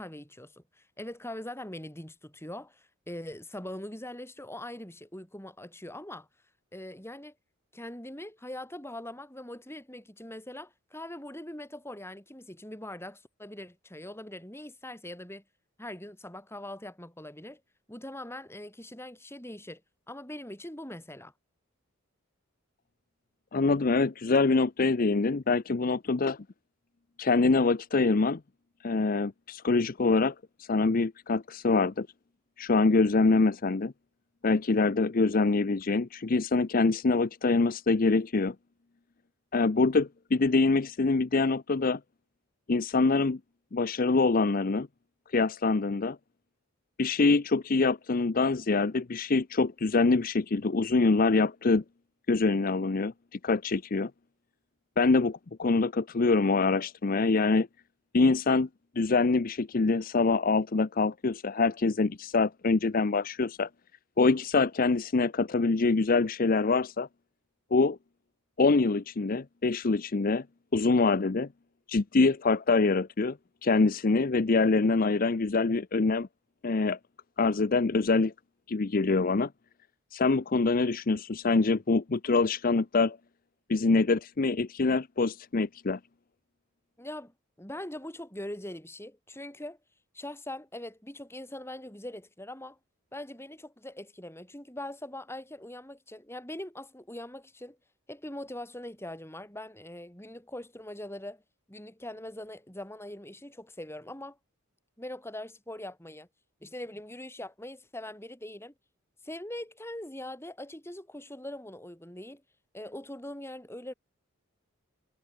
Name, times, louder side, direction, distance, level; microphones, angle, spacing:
voice 1, 0.0-6.3 6.7-7.3 7.7-15.4 15.8-17.6 17.9-19.8 20.1-21.3 87.0-89.8 90.1-92.8 93.1-97.8 98.1-101.4 101.7-104.4 105.0-106.3 106.6-108.7 109.2-112.4 112.7-113.9, left 1 dB, 10° left, 4.7 m, -42 dB
voice 2, 23.5-26.4 27.2-28.4 28.8-32.1 32.6-33.9 34.4-38.5 39.5-42.0 42.7-43.4 43.7-44.9 45.3-46.2 47.0-51.8 52.3-54.1 55.0-57.7 58.1-58.7 59.0-63.7 64.2-67.1 67.7-68.0 68.6-70.4 70.7-71.5 71.9-73.4 73.6-76.3 76.6-77.0 77.4-78.3 78.7-79.5 80.1-83.2 83.7-86.0, left 3 dB, 40° left, 0.6 m, -25 dB
head